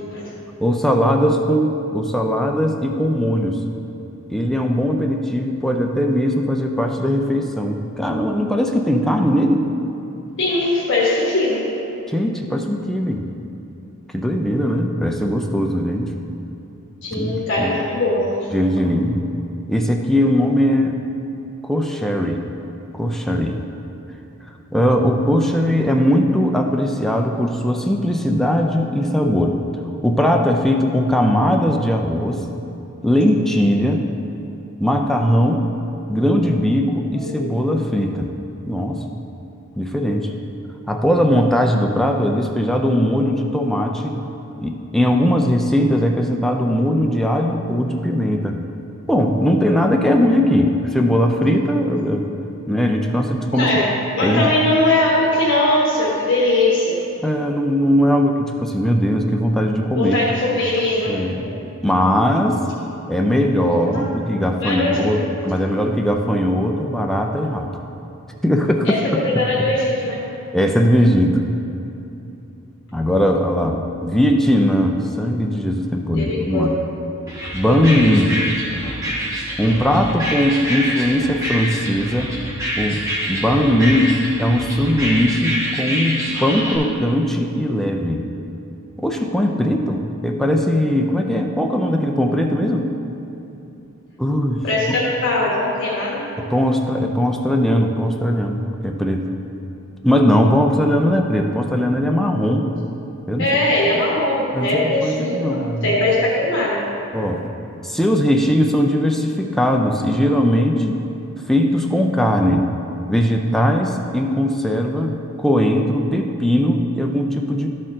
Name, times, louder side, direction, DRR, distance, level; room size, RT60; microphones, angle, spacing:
voice 1, 0.6-3.6 4.3-9.7 12.1-13.2 14.1-16.1 17.1-17.8 18.5-19.2 19.7-21.0 21.6-22.4 22.9-23.6 24.7-29.6 30.0-32.4 33.0-34.0 34.8-35.7 36.1-38.3 38.7-39.0 39.8-40.3 40.9-44.2 44.6-48.6 49.1-52.3 52.7-53.7 54.2-54.5 57.2-60.2 61.1-62.6 63.1-67.7 68.4-69.5 70.5-71.4 72.9-76.7 77.5-78.4 79.6-82.3 82.8-83.0 83.3-88.2 89.0-92.9 94.2-95.0 96.4-99.3 100.0-102.7 103.3-103.5 103.9-104.0 104.5-105.9 107.1-107.4 107.8-111.0 111.5-112.7 113.1-117.7, equal, ahead, 2 dB, 0.4 m, -19 dB
voice 2, 10.4-11.7 17.0-18.4 37.1-37.5 53.5-53.8 54.2-57.0 59.9-61.5 63.7-64.0 64.5-65.1 68.8-69.0 69.2-70.2 76.1-76.8 94.6-96.2 103.4-106.8, left 2 dB, 60° left, -6 dB, 1.2 m, -20 dB
sound 1, 77.3-86.8, equal, 15° right, 1.5 m, -26 dB
13.0 x 4.4 x 3.7 m, 2.8 s
head